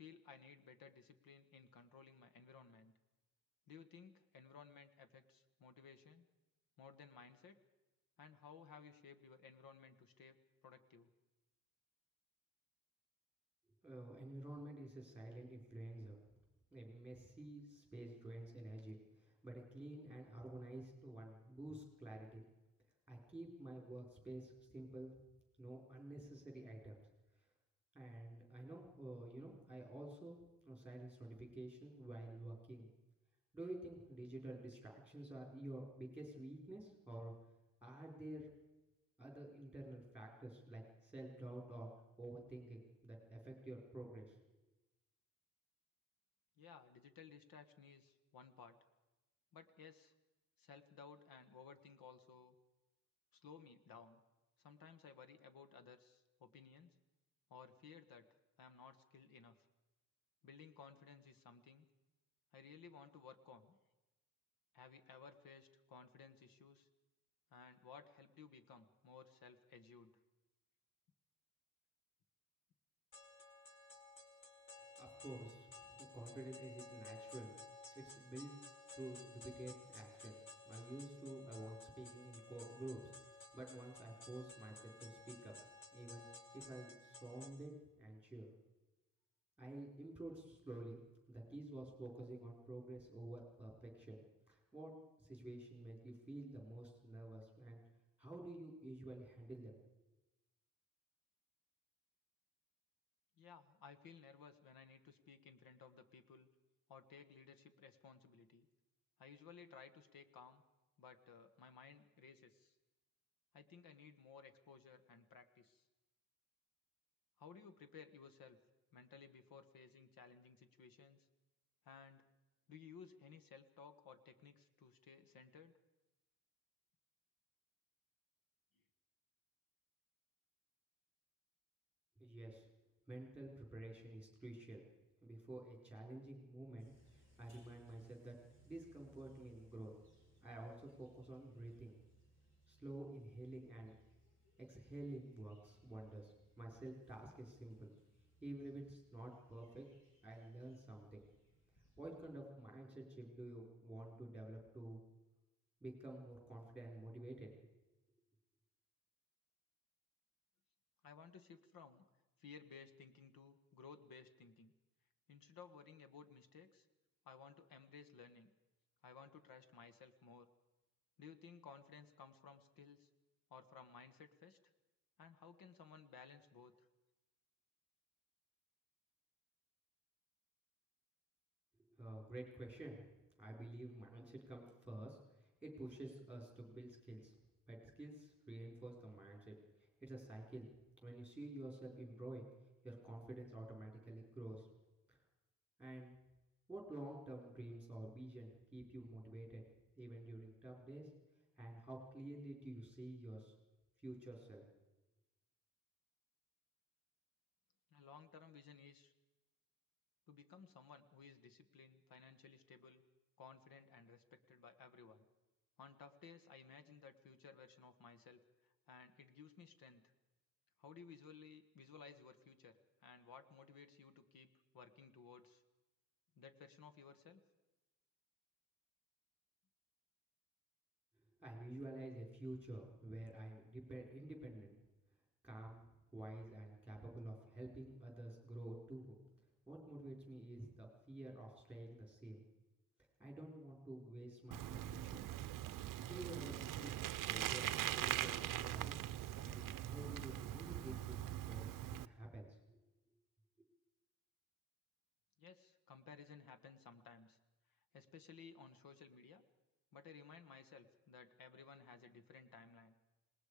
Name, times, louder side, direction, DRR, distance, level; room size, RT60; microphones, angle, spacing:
voice 1, 0.0-2.9 3.7-6.3 6.8-7.6 8.2-10.4 10.6-11.1 46.6-48.8 49.5-50.1 50.6-52.5 53.3-54.2 54.6-57.0 57.5-58.2 58.6-59.7 60.4-61.9 62.5-63.8 64.7-66.9 67.5-70.2 103.4-106.5 106.9-108.7 109.2-110.6 111.0-112.8 113.5-115.8 117.4-118.6 118.9-121.3 121.8-122.2 122.7-125.7 161.0-162.0 162.4-164.7 165.3-166.9 167.2-168.5 169.0-170.5 171.2-173.1 173.5-174.6 175.2-176.9 207.9-209.1 210.3-213.0 213.4-215.3 215.8-220.1 220.8-225.6 226.3-227.4 255.4-257.4 257.9-259.4 259.9-262.9, left 6 dB, 75° left, 11 dB, 1.6 m, -59 dB
voice 2, 13.8-16.2 16.7-22.4 23.1-25.1 25.6-27.0 27.9-30.4 30.6-32.9 33.5-37.3 37.8-38.5 39.2-41.9 42.2-44.3 75.0-77.5 77.9-78.5 78.9-80.4 80.6-83.0 83.5-85.5 85.9-86.3 86.5-88.5 89.6-91.0 91.3-94.2 94.5-94.9 95.2-97.8 98.2-99.7 132.2-132.7 133.1-134.8 135.2-136.9 137.4-138.4 138.6-139.9 140.4-142.0 142.7-144.0 144.6-147.9 148.4-149.9 150.2-151.2 152.0-155.0 155.8-157.7 181.8-183.0 183.4-187.3 187.7-190.7 191.0-192.5 192.8-194.7 195.1-195.2 195.8-196.2 196.7-199.6 200.0-201.1 201.6-203.5 204.0-204.6 231.4-234.8 235.4-235.8 236.1-239.2 239.7-242.5 243.2-245.2 246.1-247.0 247.2-249.0 249.4-251.2 251.4-252.8 253.6-253.7, right 1 dB, 5° right, 0 dB, 5.0 m, -51 dB
sound 1, 73.1-87.5, left 3 dB, 60° left, 3.1 m, -57 dB
sound 2, 136.8-152.3, right 1 dB, 35° left, 6.4 m, -71 dB
Bicycle, 244.5-252.1, right 13 dB, 65° right, 0.6 m, -42 dB
26.5 x 20.0 x 5.0 m, 1.0 s
cardioid pair, 145°, 35 cm